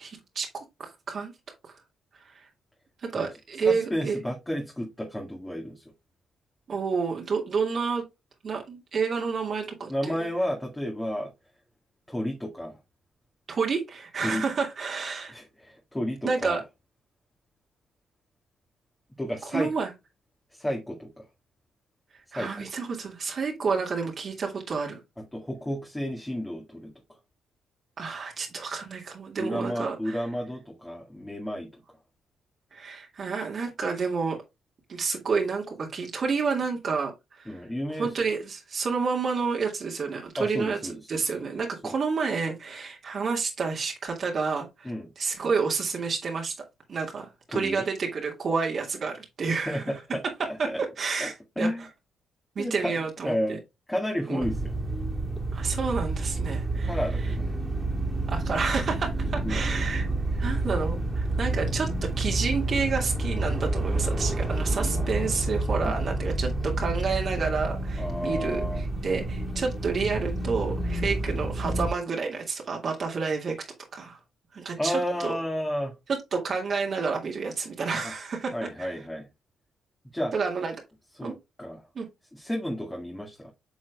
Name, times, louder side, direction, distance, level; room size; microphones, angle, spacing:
voice 1, 0.0-1.3 1.7-1.8 2.2-2.4 3.0-4.2 6.7-8.0 8.4-10.4 13.5-15.3 16.2-16.6 19.4-19.9 22.3-25.0 28.0-30.3 32.7-34.4 34.9-46.5 46.9-51.9 52.6-53.6 54.3-54.5 55.5-57.4 58.3-60.1 60.4-73.6 73.9-74.2 74.5-75.4 76.1-79.1 80.3-80.8 81.2-81.3 82.0-82.1, right 5 dB, 45° right, 2.0 m, -30 dB
voice 2, 3.6-5.8 9.9-11.3 12.1-12.8 14.2-14.4 15.3-16.6 19.2-19.7 20.5-21.2 22.3-22.7 25.2-26.9 29.4-31.7 37.5-38.1 40.4-41.2 41.8-41.9 44.9-45.1 47.5-47.8 49.5-50.2 50.5-50.8 51.2-51.3 51.6-51.9 52.6-53.6 53.9-54.7 56.8-57.6 59.4-60.0 65.8-66.0 68.0-68.8 74.8-75.9 78.0-78.1 78.5-79.3 80.1-80.3 81.2-81.8 82.3-83.5, equal, 10° left, 1.9 m, -32 dB
sound 1, 54.4-71.9, right 2 dB, 15° right, 2.3 m, -29 dB
8.5 x 6.3 x 2.3 m
figure-of-eight pair, 45°, 0 cm